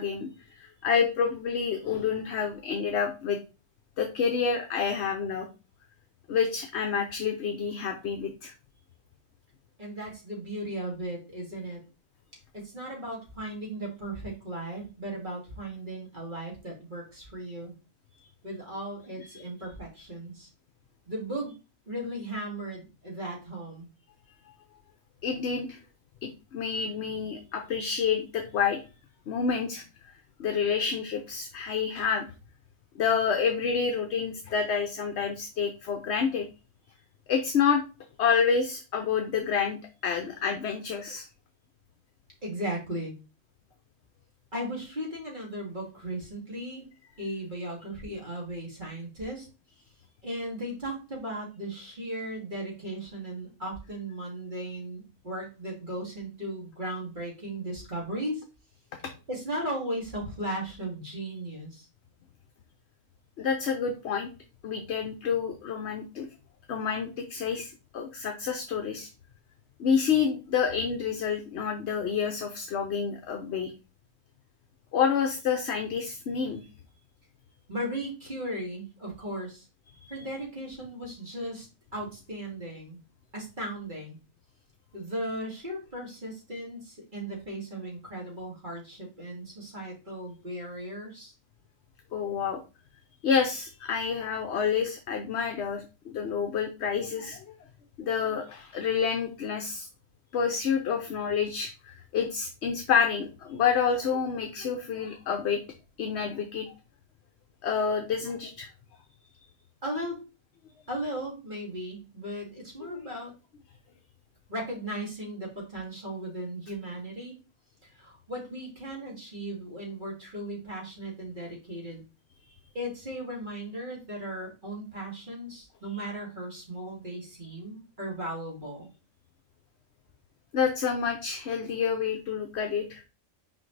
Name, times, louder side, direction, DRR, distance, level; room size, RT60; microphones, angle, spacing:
voice 1, 0.0-3.4 4.0-5.5 6.3-8.5 19.3-19.5 25.2-25.8 26.2-28.8 29.3-29.8 30.4-32.3 33.0-36.5 37.3-37.8 38.2-39.8 40.0-41.2 63.4-64.3 64.6-66.3 66.7-69.1 69.8-73.7 74.9-76.6 92.1-92.6 93.2-97.4 98.0-99.9 100.3-105.6 106.0-106.7 107.6-108.7 130.5-133.0, left 6 dB, 60° left, 5 dB, 1.0 m, -28 dB
voice 2, 9.8-11.8 12.5-17.7 18.4-20.5 21.1-21.5 21.9-23.9 42.4-43.1 44.5-46.9 47.2-49.5 50.2-58.4 59.3-61.9 77.7-79.7 80.1-81.7 81.9-83.0 83.3-84.2 84.9-91.3 109.8-110.2 110.9-113.3 114.5-117.4 117.9-122.0 122.7-128.9, right 1 dB, 35° right, -3 dB, 2.7 m, -36 dB
6.3 x 4.8 x 3.2 m, 0.31 s
omnidirectional pair, 1.4 m